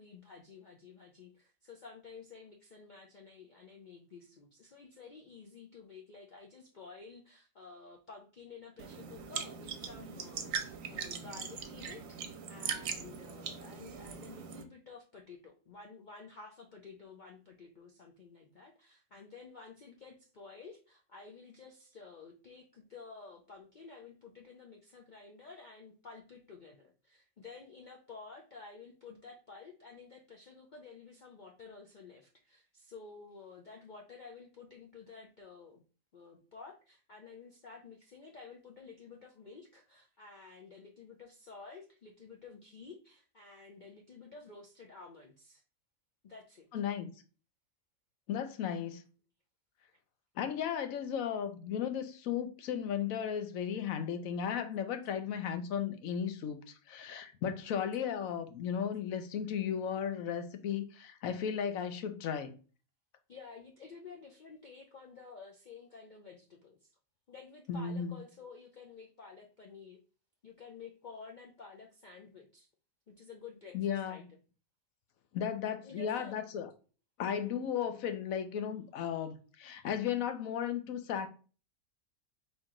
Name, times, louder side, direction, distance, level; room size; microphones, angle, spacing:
voice 1, 0.0-35.8 36.1-45.6 46.2-46.7 63.3-66.9 67.3-70.0 70.4-72.7 73.1-74.4 75.8-76.4, left 4 dB, 50° left, 0.6 m, -52 dB
sound 1, 8.8-14.6, right 6 dB, 75° right, 1.1 m, -40 dB
voice 2, 46.7-47.1 48.3-49.0 50.4-62.5 67.7-68.2 73.7-74.2 75.3-76.7 77.2-81.3, left 8 dB, 80° left, 1.1 m, -35 dB
4.3 x 2.9 x 3.7 m
omnidirectional pair, 1.4 m